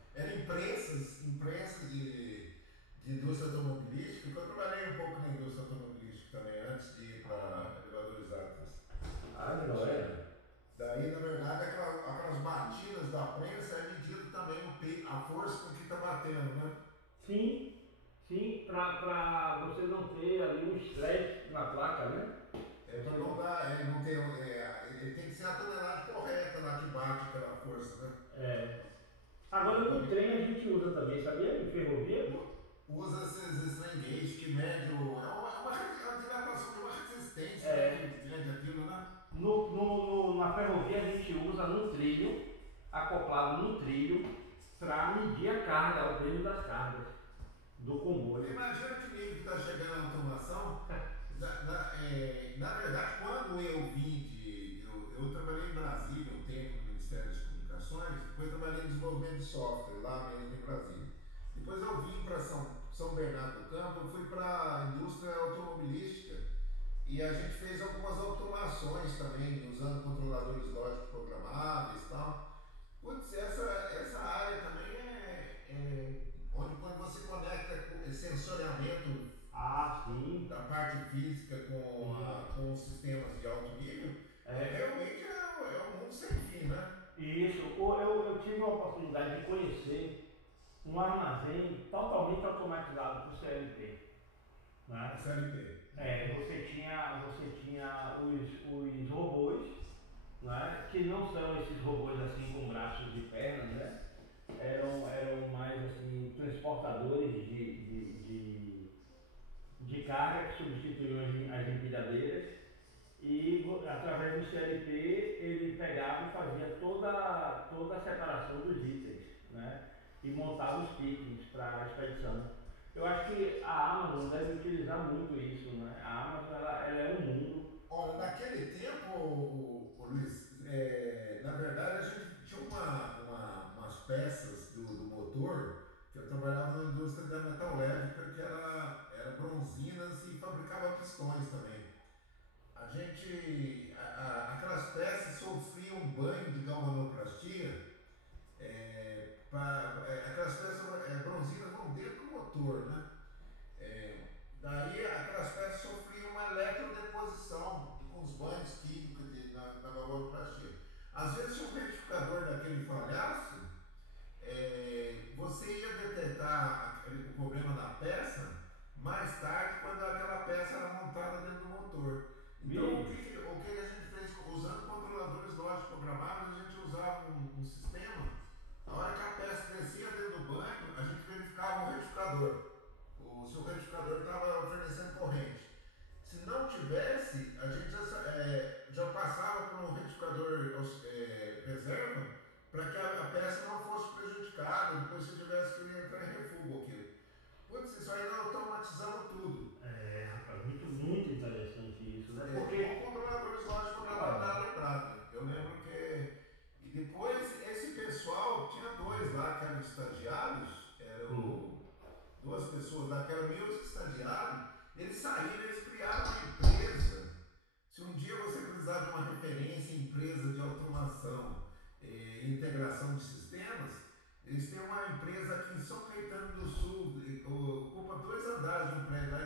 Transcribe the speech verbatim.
Eram imprensas, imprensas de, de indústria automobilística, porque eu trabalhei um pouco na indústria automobilística também, antes de ir para Elevadores Atlas. Ah, não é? Daí, na verdade, aquelas, aquelas batidas da prensa é medido também o peito, a força com que está batendo, né? Sim, sim, para você não ter ali um estresse na placa, né? É para não dar, é, não ter, é, ele tem que ser a tonelagem correta lá que bate aquela força, né? É. Agora no trem a gente usa também, sabia? Em ferrovia? Usa esses strain gauge que mede o. É uma, é uma dilatação de uma resistência, é, que mede aquilo, né? No, no, no, na ferrovia a gente usa no trilho, acoplado no trilho, para medir a carga, o peso das cargas do comboio. Imagina que nível que está chegando a automação. Na, na, é, na verdade, quando eu vim de. Eu, eu trabalhei em Brasília um tempo no Ministério das Comunicações, depois trabalhei em desenvolvimento de software lá mesmo em Brasília. Depois eu vim para São, São Bernardo do Campo, eu fui para a indústria automobilística e a gente fez algumas automações também, usando controladores lógicos programáveis e tal. Putz, essa, essa área também é, é onde quando você conecta sensoriamento. Ah, sim. Da parte física com, a, com os sistemas de alto nível, é. realmente é, é um mundo sem fim, né? Isso, eu, eu tive a oportunidade de conhecer um armazém totalmente automatizado por C L T. Né? C L T. É, você tinha, você tinha os, os robôs, né? Que não são esses robôs assim com braços e pernas, né? Eram, eram mais assim, transportadores de, de, de de carga que substituíam as empilhadeiras e através do C L T ele pegava e fazia toda, toda a separação dos itens, né? E montava os pickings para a expedição. Eu acho que a Amazon deve utilizar muito isso, né? A Amazon ela, ela é um mundo. Olha, naquele tempo, o, o Luiz, é, na verdade a gente tinha uma, uma, umas peças do, do motor que eu trabalhava na indústria da metalúrgica, que era, era bronzinas e fabricava pistões também. A gente, a, a, aquelas peças sofriam um banho de galvanoplastia, é, pra, é, aquelas peças é, bronzinas vão dentro do motor, né? É, daí aquelas peças sofriam uma eletrodeposição com os banhos químicos de, na, na galvanoplastia. Às vezes se um retificador daquele falhasse, É, você ia detectar o problema da peça mais tarde, quando aquela peça era montada dentro do motor. Então, o que, o que a gente fez? Usando controladores lógicos programáveis, a gente usava um, um sistema. A hora que a peça descia dentro do banho, a gente verificava o retificador. O seu retificador estava oferecendo corrente. Se não tivesse, a gente já, é, já passava por um retificador é, reserva, para que a, a peça não fosse prejudicada, depois se tivesse que entrar em refúgio aquilo. Putz, isso aí nós automatizamos tudo. É, rapaz, muito, muito interessante isso, né? É, porque com controladores lógicos programados lembrado. Eu lembro que. E depois esse pessoal, tinha dois lá que eram estagiários, eram hum. duas pessoas lá que eram meus estagiários, eles saíram, eles criaram uma empresa. Se um dia você precisar de uma referência em empresa de automação, Eh, integração de sistemas, eles têm uma empresa aqui em São Caetano do Sul, ocupa dois andares de um prédio lá.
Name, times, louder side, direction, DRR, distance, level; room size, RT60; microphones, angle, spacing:
voice 1, 0.0-8.8 9.5-10.2 10.7-16.8 22.9-28.2 28.7-28.9 29.7-30.1 32.3-32.5 32.9-39.1 48.4-50.9 51.3-66.5 67.0-72.4 73.0-79.3 80.1-80.2 80.4-86.9 95.1-96.3 109.0-109.3 127.9-135.7 136.1-141.9 142.8-147.8 148.6-153.1 153.8-154.3 154.5-163.7 164.4-168.6 168.9-178.3 178.9-182.6 183.2-185.6 186.2-192.3 192.7-199.7 202.4-206.4 206.8-211.8 212.4-214.7 214.9-217.3 217.9-224.0 224.4-229.4, left 1 dB, 60° left, -6 dB, 0.5 m, -41 dB
voice 2, 7.2-7.7 9.0-10.2 12.6-12.8 17.2-17.6 18.2-23.4 28.3-28.8 29.5-32.3 37.6-38.1 39.3-42.4 42.9-47.2 47.8-48.6 50.9-51.6 79.5-80.5 82.0-82.4 84.4-84.7 86.4-86.5 87.2-90.1 90.8-94.0 94.9-95.2 96.0-108.9 109.8-112.6 112.8-112.9 113.2-127.7 144.2-144.3 172.6-173.2 178.9-179.0 197.5-197.6 199.8-203.0 204.0-204.6 205.5-205.7 209.0-209.3 211.3-211.6 212.0-212.2 216.6-217.0 226.6-226.7, equal, 45° right, -8 dB, 0.4 m, -37 dB
2.3 x 2.2 x 2.5 m, 0.99 s
omnidirectional pair, 1.2 m